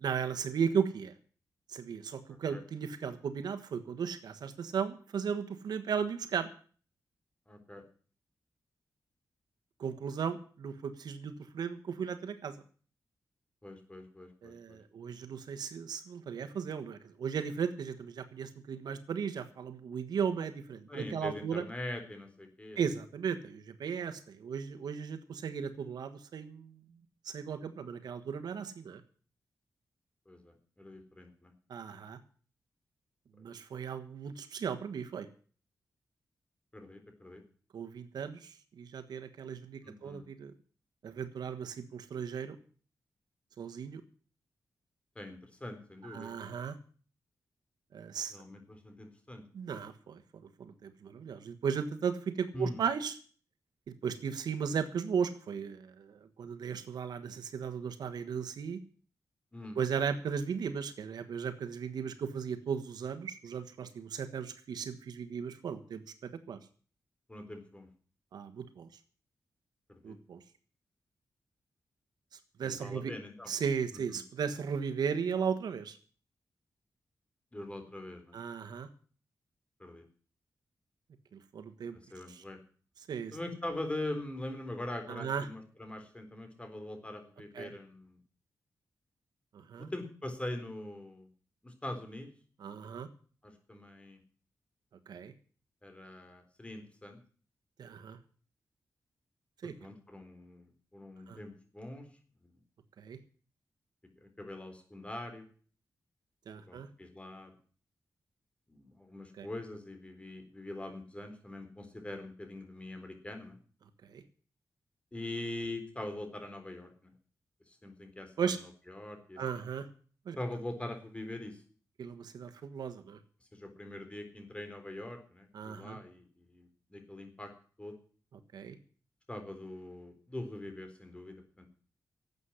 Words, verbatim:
Não, ela sabia que eu que ia. Sabia, só que o que Ok, tinha ficado combinado foi quando eu chegasse à estação, fazer um telefonema para ela me buscar. ok. Conclusão, não foi preciso nenhum telefonema porque eu fui lá ter a casa. Pois, pois, pois, pois, pois. Eh, hoje não sei se, se voltaria a fazê-lo, não é? Quer dizer, hoje é diferente, porque a gente também já conhece um bocadinho mais de Paris, já fala o idioma, é diferente. Sim, Naquela tens altura, internet e não sei o quê, né? exatamente, tem o G P S, tem. Hoje, hoje a gente consegue ir a todo lado sem, sem qualquer problema. Naquela altura não era assim, não é? Pois é, era diferente, né? Aham. Pois. Mas foi algo muito especial para mim, foi. Acredito, acredito. Com vinte anos e já ter aquela genica toda Uhum. de ir eh, aventurar-me assim pelo estrangeiro, sozinho. É interessante, sem dúvida. Aham. Eh, se- Realmente bastante interessante. Não, foi, foram, foram tempos maravilhosos. E depois, entretanto, fui ter com os meus Uhum. pais e depois tive sim umas épocas boas, que foi eh, quando andei a estudar lá nessa cidade onde eu estava em Nancy. Depois Hum. era a época das vindimas, que era a época das vindimas que eu fazia todos os anos. Os anos que lá estive, os sete anos que fiz, sempre fiz vindimas, foram tempos espetaculares. Foram tempos bons, Ah, muito bons, muito acredito. bons. Se E pudesse vale a reviver, pena então. sim, sim, se Uhum. pudesse reviver, ia lá outra vez. Deus lá outra vez, né? Aham, Acredito. aquilo foram Vai ser bem tempos. porreiro. Sim, Também sim. gostava de. Lembro-me agora, agora assim, Aham, uma história mais recente, também gostava de voltar a ok. reviver hum, o Aham, tempo que passei no, nos Estados Unidos. aham, Acho que também ok. era, seria interessante, Aham, sim, porque pronto, foram, foram aham, tempos bons. ok. Fica- Acabei lá o secundário, pronto, Aham, fiz lá algumas ok, coisas e vivi, vivi lá muitos anos. Também me considero um bocadinho de mim americano, né? ok. E gostava de voltar a Nova York, né? Esses tempos em que ia à Pois, cidade de Nova York e assim. aham, pois Gostava de aquilo voltar a reviver isso. aquilo é uma cidade fabulosa, não é? Ou seja, o primeiro dia que entrei em Nova York, né? Que fui Aham, lá e, e daquele impacto todo. ok. Gostava do, do reviver, sem dúvida. Portanto,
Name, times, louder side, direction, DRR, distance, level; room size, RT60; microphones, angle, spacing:
voice 1, 0.0-1.1 1.7-6.5 9.8-12.6 14.4-21.6 22.8-26.8 27.2-29.0 31.7-32.2 33.4-35.3 37.7-40.5 41.0-42.6 43.6-44.0 46.0-46.8 47.9-48.4 49.5-50.2 50.6-53.2 54.0-58.8 59.7-66.0 66.5-66.6 68.3-68.9 70.0-70.4 72.6-73.1 73.5-76.0 78.3-78.9 81.3-82.0 82.3-82.4 83.1-83.4 85.1-85.5 87.5-87.7 89.5-89.9 92.6-93.1 95.1-95.3 97.8-98.2 99.6-99.7 101.3-101.4 103.0-103.2 106.5-106.9 109.3-109.5 114.0-114.2 118.4-118.6 119.4-119.9 120.2-120.4 122.0-123.2 125.5-126.0 128.5-128.8, right 7 dB, 90° right, 8 dB, 1.4 m, -36 dB
voice 2, 7.5-7.8 13.6-14.8 20.9-22.8 30.3-31.5 36.7-37.4 39.8-40.2 45.2-46.3 48.3-49.4 52.5-52.8 59.5-59.8 67.3-67.9 69.9-70.2 72.6-73.5 77.5-78.4 79.8-80.0 81.9-82.6 83.3-88.2 89.8-91.3 91.6-92.3 93.4-94.2 95.8-97.2 99.6-102.1 102.4-102.5 104.2-105.5 106.6-107.5 108.7-113.6 115.1-117.1 117.7-118.5 118.9-119.6 120.4-121.6 123.5-127.5 127.8-128.0 129.3-131.7, left 1 dB, 15° left, 6 dB, 3.9 m, -43 dB
12.0 x 8.3 x 10.0 m, 0.43 s
wide cardioid pair, 95°, 7 cm